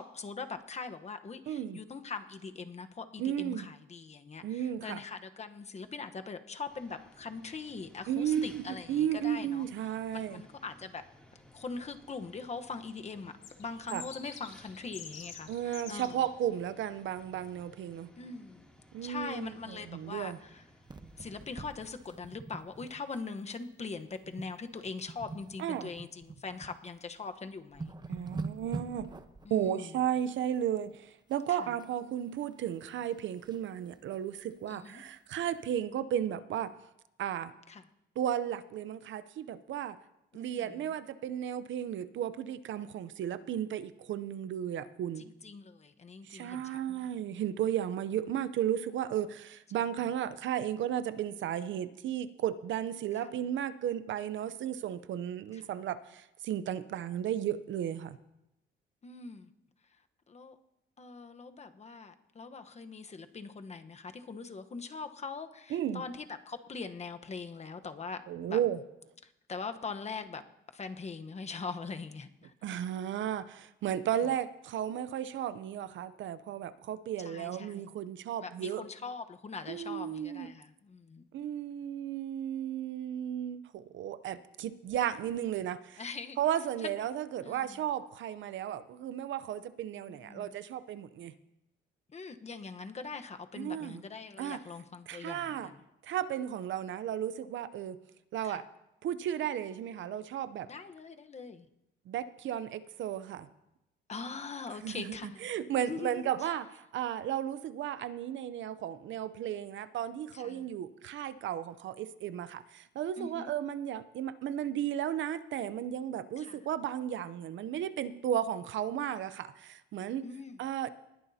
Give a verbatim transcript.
สมมติว่าแบบค่ายบอกว่าอุ้ยยูต้องทำ อี ดี เอ็ม นะเพราะ อี ดี เอ็ม ขายดีอย่างเงี้ยแต่ในขณะเดียวกันศิลปินอาจจะแบบชอบเป็นแบบ country acoustic อะไรอย่างงี้ก็ได้เนาะมันก็อาจจะแบบคนคือกลุ่มที่เขาฟัง อี ดี เอ็ม อ่ะบางครั้งเขาจะไม่ฟัง country อย่างงี้ไงคะเฉพาะกลุ่มแล้วกันบางบางแนวเพลงเนาะใช่มันมันเลยแบบว่าศิลปินเขาอาจจะรู้สึกกดดันหรือเปล่าว่าอุ้ยถ้าวันนึงฉันเปลี่ยนไปเป็นแนวที่ตัวเองชอบจริงๆเป็นตัวเองจริงแฟนคลับยังจะชอบฉันอยู่ไหมโอ้ใช่ใช่เลยแล้วก็อ่ะพอคุณพูดถึงค่ายเพลงขึ้นมาเนี่ยเรารู้สึกว่าค่ายเพลงก็เป็นแบบว่าอ่าตัวหลักเลยมั้งคะที่แบบว่าเรียนไม่ว่าจะเป็นแนวเพลงหรือตัวพฤติกรรมของศิลปินไปอีกคนนึงเลยอ่ะคุณจริงๆเลยอันนี้จริงใช่เห็นตัวอย่างมาเยอะมากจนรู้สึกว่าเออบางครั้งอ่ะค่ายเองก็น่าจะเป็นสาเหตุที่กดดันศิลปินมากเกินไปเนาะซึ่งส่งผลสำหรับสิ่งต่างๆได้เยอะเลยค่ะอืมแล้วเออแล้วแบบว่าแล้วแบบเคยมีศิลปินคนไหนไหมคะที่คุณรู้สึกว่าคุณชอบเขาตอนที่แบบเขาเปลี่ยนแนวเพลงแล้วแต่ว่าแบบแต่ว่าตอนแรกแบบแฟนเพลงไม่ค่อยชอบอะไรอย่างเงี้ยอ่าเหมือนตอนแรกเขาไม่ค่อยชอบนี้หรอคะแต่พอแบบเขาเปลี่ยนแล้วมีคนชอบแบบมีคนชอบหรือคุณอาจจะชอบนี้ก็ได้ค่ะอืมโหแอบคิดยากนิดนึงเลยนะเพราะว่าส่วนใหญ่แล้วถ้าเกิดว่าชอบใครมาแล้วอ่ะก็คือไม่ว่าเขาจะเป็นแนวไหนอ่ะเราจะชอบไปหมดไงอืมอย่างอย่างนั้นก็ได้ค่ะเอาเป็นแบบอย่างนั้นก็ได้เราอยากลองฟังตัวอย่างถ้าถ้าเป็นของเรานะเรารู้สึกว่าเออเราอ่ะพูดชื่อได้เลยใช่ไหมคะเราชอบแบบได้เลยได้เลย Baekhyun เอ็กโซ ค่ะอ๋อโอเคค่ะเหมือนเหมือนกับว่าอ่าเรารู้สึกว่าอันนี้ในแนวของแนวเพลงนะตอนที่เขายังอยู่ค่ายเก่าของเขา เอส เอ็ม อะค่ะเรารู้สึกว่าเออมันอยากมันมันดีแล้วนะแต่มันยังแบบรู้สึกว่าบางอย่างเหมือนมันไม่ได้เป็นตัวของเขามากอะค่ะเหมือนอ่า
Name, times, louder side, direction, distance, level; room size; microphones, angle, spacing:
voice 1, 0.0-11.0 11.5-16.2 18.2-18.6 19.0-20.6 21.1-27.9 29.4-30.0 31.5-31.8 34.7-35.0 37.7-37.8 40.3-40.9 45.2-47.1 53.1-53.3 55.5-55.7 59.0-59.5 60.3-60.5 61.0-68.2 68.5-68.6 69.2-70.4 70.7-72.5 74.2-74.3 77.2-77.9 78.4-81.3 86.0-86.4 86.8-87.0 87.4-87.8 90.1-90.5 92.1-95.8 98.4-98.6 100.6-101.7 104.1-105.5 105.8-106.5 110.3-110.7 113.2-113.5 116.4-116.6 120.2-120.6, left 4 dB, 35° left, 1.0 m, -42 dB
voice 2, 1.5-1.8 3.2-3.7 4.4-5.0 8.1-10.4 13.9-14.0 15.5-18.1 18.9-20.4 25.6-25.9 28.1-29.1 29.5-36.7 37.2-37.5 38.2-40.0 40.3-45.3 46.2-58.2 65.7-66.0 68.3-68.8 72.6-78.8 79.7-80.5 81.3-86.0 86.4-91.4 93.6-94.0 94.4-94.6 95.1-95.7 96.0-98.0 98.3-98.6 99.0-100.7 102.1-103.5 104.8-105.2 105.4-120.3 120.6-120.9, right 10 dB, 70° right, 0.6 m, -34 dB
sound 1, 6.7-21.5, equal, 5° left, 2.6 m, -59 dB
sound 2, 13.4-16.3, left 7 dB, 75° left, 1.9 m, -46 dB
sound 3, 20.8-23.3 23.5-23.7 24.2-24.6 24.9-26.8 27.2-27.3 27.6-29.5 31.3-31.9 32.2-33.7 34.1-34.2 34.5-34.6 35.0-35.1, right 3 dB, 20° right, 0.9 m, -44 dB
20.0 x 11.0 x 2.8 m
cardioid pair, 90°, 20 cm